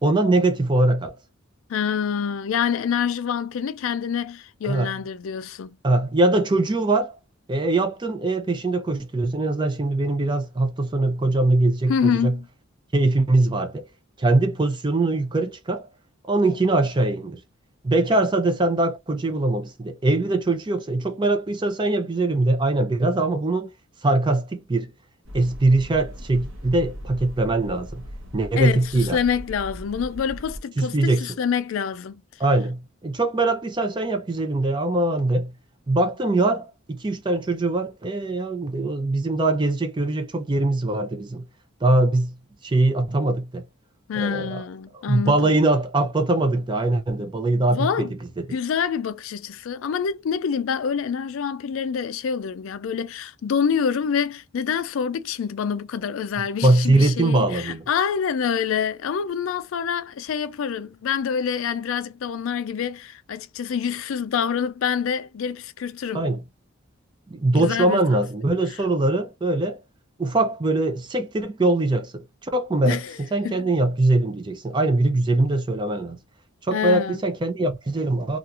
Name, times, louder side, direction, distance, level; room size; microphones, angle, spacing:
voice 1, 0.0-1.1 4.6-4.9 5.8-7.1 7.5-12.4 12.9-13.8 14.2-15.9 16.2-17.4 17.8-23.7 24.0-24.9 25.3-28.0 28.3-29.2 30.8-31.3 32.4-35.5 35.9-41.5 41.8-42.4 42.6-43.6 44.1-44.6 44.9-48.1 56.4-57.8 66.1-66.4 67.3-69.8 70.2-72.1 72.4-73.0 73.3-76.2 76.7-78.4, right 2 dB, 20° right, 0.4 m, -22 dB
voice 2, 1.7-5.8 11.9-12.5 28.6-32.2 44.1-45.5 47.7-48.1 48.5-66.3 67.5-68.2 72.8-73.2 73.4-73.7 76.7-77.2, left 7 dB, 70° left, 0.3 m, -26 dB
sound 1, 25.2-30.6, equal, 60° right, 0.9 m, -38 dB
2.9 x 2.4 x 2.4 m
head